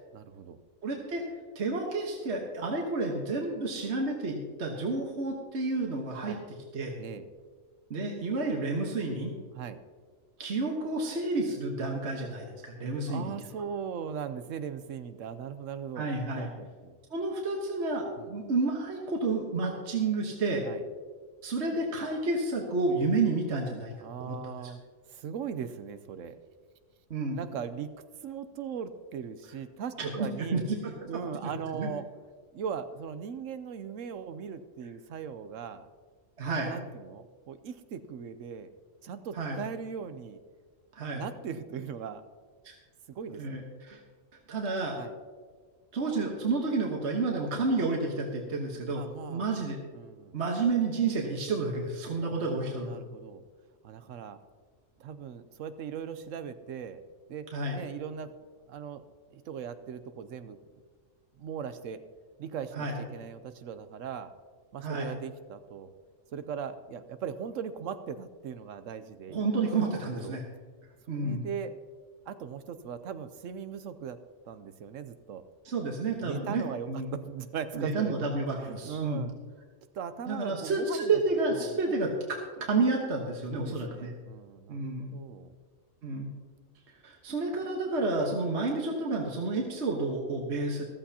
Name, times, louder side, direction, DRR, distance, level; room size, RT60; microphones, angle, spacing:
voice 1, 0.1-0.6 6.2-6.4 7.0-7.3 9.5-9.8 13.1-17.0 18.2-18.4 20.6-20.8 24.0-24.8 25.1-26.4 27.3-27.9 28.2-30.7 31.1-32.0 32.5-35.9 36.6-38.7 39.0-40.4 41.1-42.2 43.1-43.6 45.0-45.2 48.9-49.5 49.9-50.4 52.3-53.4 53.8-54.4 55.0-57.0 57.3-57.4 57.7-58.3 58.7-59.0 59.3-60.6 61.4-62.0 62.4-64.3 64.7-65.9 66.3-69.6 70.2-70.4 71.1-71.7 72.3-74.2 74.5-75.4 76.2-76.9 77.3-78.1 78.6-79.3 79.9-81.2 81.5-81.6 83.5-85.6 88.3-88.4, right 7 dB, 80° right, 11 dB, 1.0 m, -39 dB
voice 2, 0.8-1.2 1.5-6.4 6.7-7.0 7.9-9.3 10.4-13.3 16.0-16.5 17.1-20.6 21.4-23.9 24.2-24.4 27.1-27.4 30.0-31.1 31.7-31.9 36.4-36.7 39.3-39.6 40.9-41.2 42.6-42.7 43.4-44.0 44.5-45.0 45.9-49.0 49.3-49.8 50.3-53.0 57.5-57.8 62.7-63.0 64.8-65.1 69.3-70.4 71.1-71.4 75.6-77.1 77.7-79.2 80.3-84.1 84.7-85.2 86.0-86.3 87.0-90.8, right 3 dB, 60° right, 0 dB, 1.5 m, -30 dB
14.0 x 14.0 x 2.8 m, 1.5 s
omnidirectional pair, 1.3 m